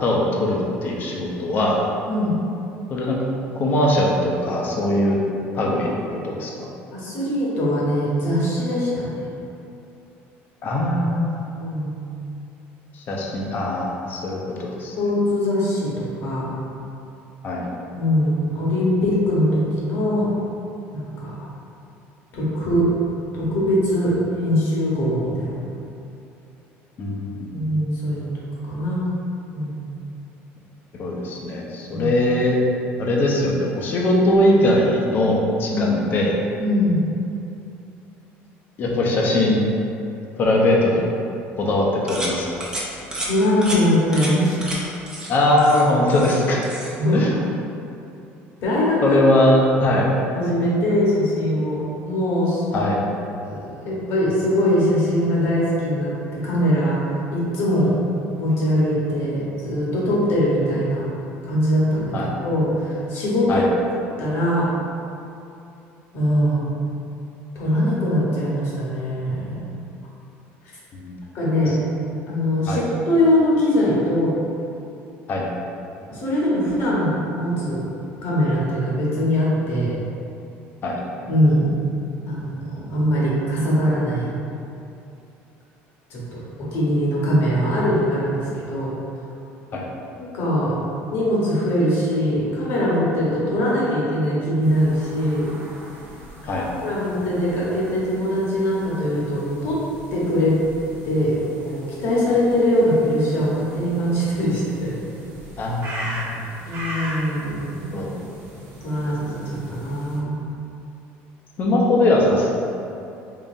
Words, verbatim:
を取るっていう仕事は、うん、それなんかコマーシャルとかそういう類のことですか？アスリートはね、雑誌でしたね。ああ、うん、写真、ああ、そういうことですね。スポーツ雑誌とか、はい。うん、オリンピックの時の、なんか、特、特別編集号みたいな。うん、うん、そういうのとかかな。うん、広いですね。それ、あれですよね。お仕事以外の時うん、間で、うん。やっぱり写真、プライベートでもこだわって撮るんですか？撮らないようになりました。ああー、本当ですか。うん。大それは、学はい、始めて写真を、もうはい。やっぱりすごい写真が大好きになってカメラいっつも持ち歩いてずっと撮ってるみたいな感じだったんだはい。けど、仕はい。事になったら、うん、撮らなくなっちゃいましたね。うん、なんかね、あの、仕はい。事用の機材と、はい。それでも普段持つカメラっていうのは別にあって、はい。うん、あの、あんまりかさばらない、ちょっとお気に入りのカメラはあるにはあるんですけど、はい。なんか荷物増えるし、カメラ持ってると撮らなきゃいけない気になるし、カはい。メラ持って出かけて友達なんかといると、撮ってくれってこう期待されてるようなプレッシャーを勝手に感じたりして、あうーん、あ、そう。撮らなくなっちゃったな。スマホではさす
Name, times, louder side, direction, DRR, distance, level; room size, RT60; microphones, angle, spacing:
voice 1, 0.0-1.8 2.9-3.2 3.6-5.2 5.5-6.7 10.6-11.4 12.9-14.9 17.4-17.7 27.0-27.5 31.0-32.6 33.0-36.3 38.8-39.6 40.4-41.2 41.6-42.7 45.3-46.6 47.1-47.4 49.0-50.0 52.7-53.0 62.1-62.3 63.5-63.6 70.9-71.2 72.7-72.8 75.3-75.5 80.8-81.0 89.7-89.9 96.4-96.7 105.6-106.2 107.9-108.1 111.6-112.5, left 1 dB, 40° left, -2 dB, 0.6 m, -20 dB
voice 2, 6.9-9.2 11.6-12.0 15.0-16.5 17.9-20.3 20.9-21.3 22.3-22.9 23.3-24.2 24.4-25.6 27.5-28.3 28.6-29.0 29.5-30.0 31.9-32.1 35.7-35.9 36.6-37.0 43.3-44.8 47.0-47.2 48.6-49.2 50.3-52.6 53.4-56.1 56.4-57.0 57.3-57.9 58.4-61.1 61.4-63.6 64.2-64.7 66.1-66.8 67.5-69.7 71.3-71.7 72.3-74.4 76.1-77.8 78.2-79.9 81.3-81.7 82.3-84.3 86.1-88.9 90.1-90.8 91.1-95.5 96.5-99.8 100.1-100.6 101.0-101.3 101.6-104.9 106.7-107.9 108.8-110.5, equal, 55° left, -6 dB, 1.1 m, -22 dB
sound 1, 42.1-42.3 42.6-42.8 43.1-43.3 43.6-43.8 44.1-44.3 44.6-44.8 45.1-45.3 45.6-46.4 46.6-46.9, right 1 dB, 15° right, 0.6 m, -30 dB
sound 2, 94.6-110.2, right 1 dB, 50° right, 0.7 m, -39 dB
3.8 x 3.3 x 2.6 m, 2.7 s
cardioid pair, 145°, 5 cm